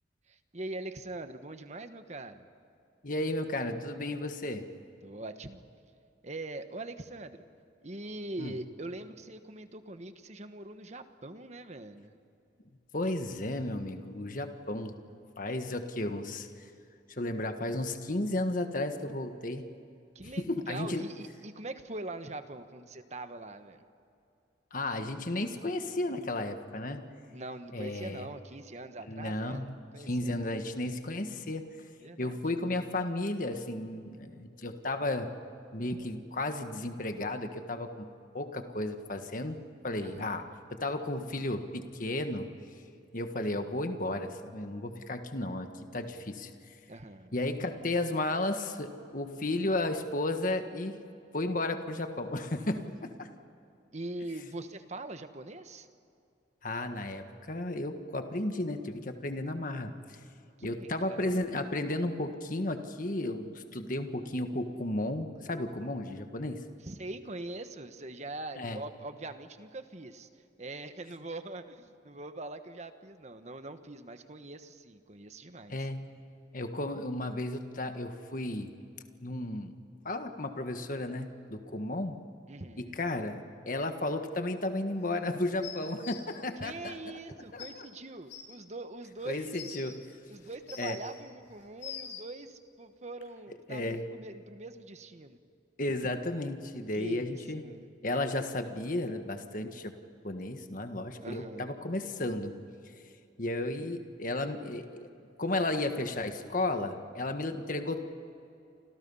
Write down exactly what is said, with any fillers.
E aí, Alexandre, bom demais, meu caro? E aí, meu cara, tudo bem e você? Tô ótimo. É, ô Alexandre, e Hum. eu lembro que você comentou comigo que você já morou no Japão, né, velho? Pois é, meu amigo, o Japão. Faz o quê? Uns. Deixa eu lembrar, faz uns quinze anos atrás que eu voltei. Que A legal! E, gente. e, e como é que foi lá no Japão quando você tava lá, velho? Ah, a gente nem se conhecia naquela época, né? Não, não conhecia não, quinze anos atrás, né? Não, Não quinze conhecia anos a não, gente nem se conhecia. Eu verdade. fui com minha família, assim. Eu tava meio que quase desempregado, que eu tava com pouca coisa fazendo. Falei, Aham. ah, eu tava com um filho pequeno. E eu falei, eu vou embora, sabe? Eu não vou ficar aqui não, aqui tá difícil. Aham. E aí catei as malas, o filho, a esposa e fui embora pro Japão. E você fala japonês? Ah, na época eu aprendi, né? Tive que aprender na marra. Que Eu tava legal. apresen- aprendendo um pouquinho aqui, eu estudei um pouquinho com o Kumon, sabe o Kumon de japonês? Sei, conheço. Você já, ob- obviamente, nunca fiz. É, não vou, não vou falar que eu já fiz, não. Não, não fiz, mas conheço sim, conheço demais. Eu, co- uma vez eu, ta- eu fui num, falar com uma professora, né, do Kumon, e Uhum. cara, ela falou que também estava indo embora pro Japão. Que isso? Coincidiu. Os, do, os dois, Coincidiu. os dois trabalhavam no comum e os dois fo- foram, estavam indo pro, me- pro mesmo destino. Exatamente. Que Daí a isso, velho. gente, ela já sabia, né, bastante japonês, não é lógico, eu estava Aham. começando. E aí ela, como ela ia fechar a escola, ela me entregou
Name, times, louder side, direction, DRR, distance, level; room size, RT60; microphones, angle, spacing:
voice 1, 0.3-2.5 5.0-5.6 6.2-7.4 7.8-12.1 20.1-23.8 27.3-30.6 32.0-32.4 40.0-40.5 46.9-47.3 53.9-55.9 60.6-61.4 66.8-75.9 82.5-82.9 86.6-89.6 90.3-95.4 97.0-97.9 101.2-101.8, right 2 dB, 40° right, 9 dB, 1.3 m, -43 dB
voice 2, 3.0-4.6 8.4-8.6 12.9-14.9 15.4-16.7 17.1-19.6 20.4-21.0 24.7-27.0 27.7-28.2 29.1-29.7 30.0-31.6 32.2-35.3 35.7-38.1 38.3-39.6 39.8-40.5 40.8-42.5 43.1-45.7 45.9-46.5 47.3-51.0 51.3-53.3 56.6-60.2 60.6-66.6 68.6-68.8 75.7-76.2 76.5-78.7 79.2-79.7 80.0-82.2 82.8-86.9 87.5-87.8 89.2-90.0 90.8-91.0 93.7-94.0 95.8-97.6 98.0-99.9 100.2-102.6 103.4-105.1 105.4-108.1, left 2 dB, 50° left, 6 dB, 1.6 m, -33 dB
sound 1, 85.6-86.2 87.2-87.3 87.6-87.7 88.3-88.4 89.2-89.8 90.4-91.1 91.6-92.2 93.2-93.3, left 8 dB, 85° left, 7.2 m, -43 dB
30.0 x 26.5 x 5.6 m, 2.6 s
head